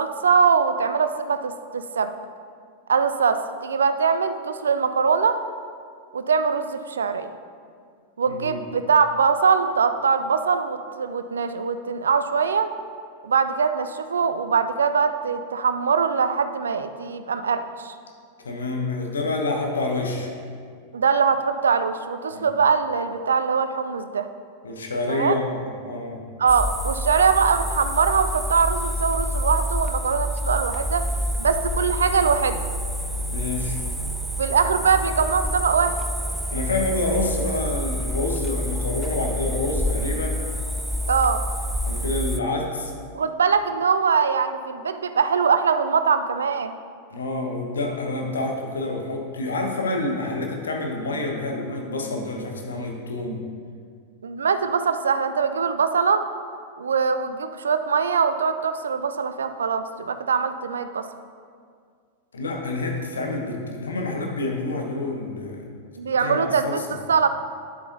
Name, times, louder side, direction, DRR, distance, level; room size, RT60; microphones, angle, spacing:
voice 1, 0.0-2.1 2.9-5.4 6.1-7.3 8.2-12.7 13.2-17.9 20.9-24.3 25.1-25.4 26.4-31.0 31.4-32.6 34.4-36.0 41.1-41.4 43.1-46.7 54.2-56.2 56.8-61.1 66.0-66.8 67.1-67.3, right 6 dB, 70° right, 10 dB, 0.4 m, -22 dB
voice 2, 8.3-8.7 18.4-20.3 22.3-22.5 24.6-26.3 33.3-33.8 36.5-40.4 41.9-42.9 47.1-53.4 62.3-65.7 66.2-67.0, left 2 dB, 70° left, 1 dB, 1.1 m, -28 dB
sound 1, 26.5-42.4, equal, 5° right, 0.4 m, -28 dB
10.0 x 8.1 x 2.7 m, 2.1 s
figure-of-eight pair, 90°, 0 cm